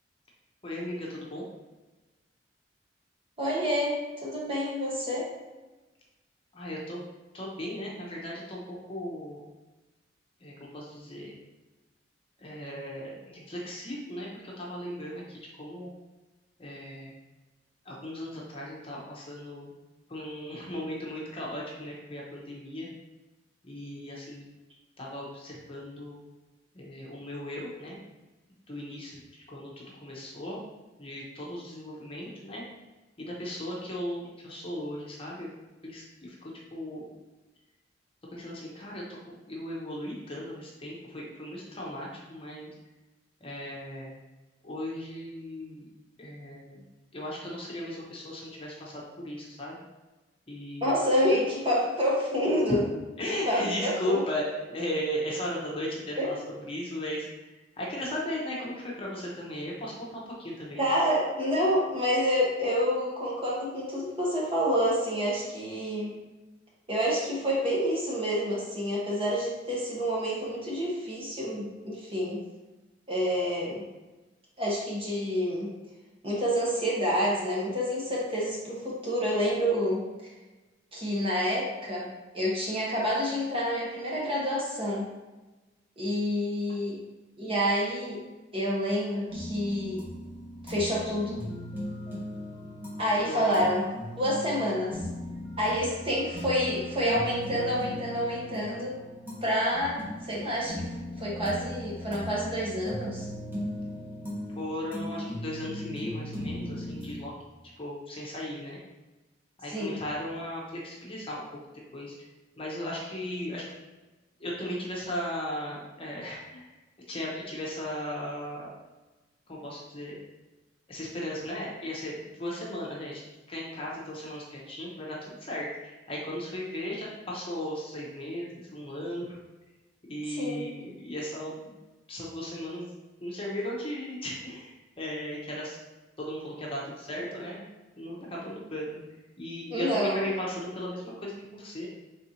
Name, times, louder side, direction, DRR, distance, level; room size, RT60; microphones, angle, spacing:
voice 1, 0.6-1.4 6.5-7.0 7.3-8.6 8.9-9.4 10.4-11.4 12.4-15.9 16.6-17.1 17.8-19.7 20.1-22.9 23.6-24.5 25.0-26.2 26.7-28.0 28.7-30.6 31.0-32.6 33.2-35.5 35.8-37.1 38.3-42.7 43.4-44.1 44.6-45.9 46.2-46.8 47.1-49.8 50.5-51.0 51.3-51.4 53.2-60.8 93.2-93.7 104.5-107.3 107.8-108.8 109.6-111.4 111.9-112.1 112.6-113.7 114.4-116.7 117.1-118.7 119.5-120.2 120.9-123.2 123.5-129.4 130.0-131.7 132.1-132.9 133.2-135.8 136.2-137.6 138.0-139.0 139.4-141.9, left 1 dB, 30° left, -4 dB, 0.8 m, -36 dB
voice 2, 3.4-5.3 50.8-52.8 53.5-54.2 56.2-56.3 60.8-66.1 66.9-72.4 73.1-73.8 74.6-75.7 76.2-80.0 80.9-82.1 82.3-85.1 86.0-87.0 87.4-88.2 88.5-90.0 90.7-91.4 93.0-93.9 94.2-95.0 95.6-99.0 99.4-100.9 101.2-103.3 109.7-110.0 130.4-130.6 139.7-140.2, equal, 30° right, -5 dB, 1.2 m, -28 dB
sound 1, 89.3-107.2, left 1 dB, 10° right, 1.4 m, -38 dB
4.3 x 3.8 x 2.7 m, 1.1 s
head